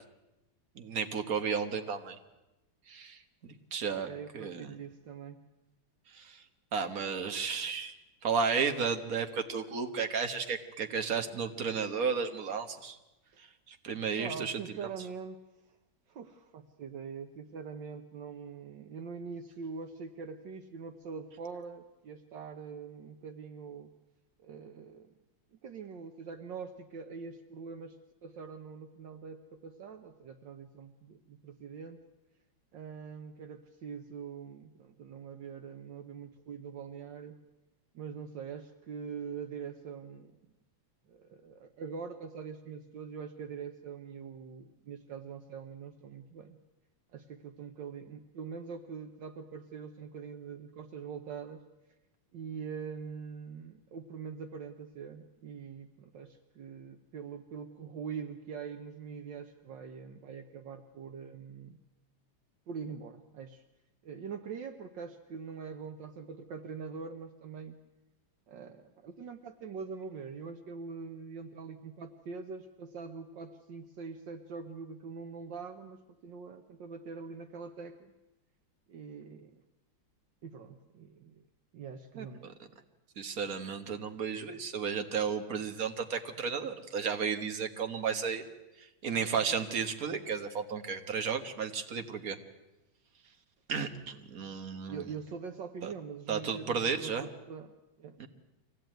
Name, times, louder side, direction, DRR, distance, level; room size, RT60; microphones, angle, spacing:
voice 1, 0.8-2.2 2.9-4.7 6.1-6.4 6.7-7.9 8.2-13.0 13.7-14.6 82.2-82.3 83.2-88.4 88.8-92.4 93.7-95.0 95.8-95.9 96.3-97.3 98.2-98.3, right 6 dB, 50° right, 7 dB, 1.9 m, -33 dB
voice 2, 4.1-5.4 14.1-15.4 15.6-15.8 16.1-23.9 24.4-25.1 25.5-32.0 32.7-37.4 37.9-40.3 41.1-46.6 47.1-51.7 52.3-61.8 62.7-63.6 64.0-67.8 68.5-78.1 78.9-79.6 80.4-81.4 81.7-82.6 94.7-98.2, right 6 dB, 70° right, 7 dB, 1.6 m, -43 dB
24.5 x 17.0 x 9.2 m, 1.0 s
omnidirectional pair, 2.1 m